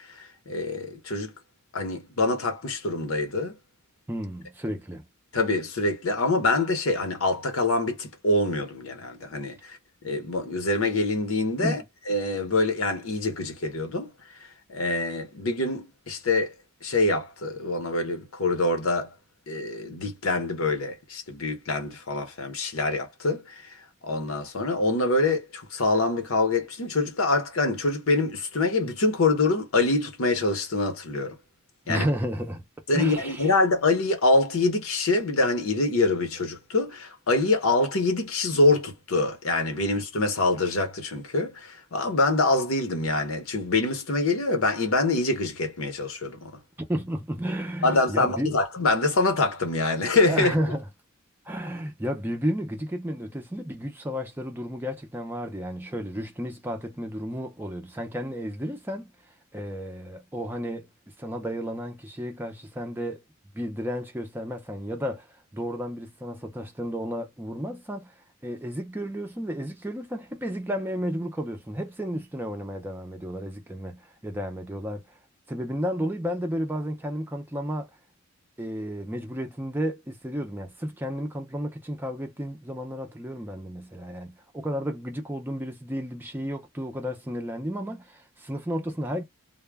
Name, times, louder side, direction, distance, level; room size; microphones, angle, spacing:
voice 1, 0.2-1.3 1.7-3.6 5.3-9.8 10.0-11.8 12.1-14.1 14.7-16.5 16.8-19.1 19.5-23.7 24.0-31.4 31.9-32.1 32.9-46.5 47.8-50.5, left 2 dB, 80° left, 0.8 m, -25 dB
voice 2, 4.1-5.0 11.6-11.8 31.9-32.6 32.9-33.5 46.8-48.5 50.3-50.9 51.5-59.1 59.5-60.9 61.2-63.2 63.5-68.1 68.4-75.0 75.5-77.9 78.6-89.2, equal, 10° right, 0.4 m, -32 dB
2.1 x 2.0 x 3.3 m
head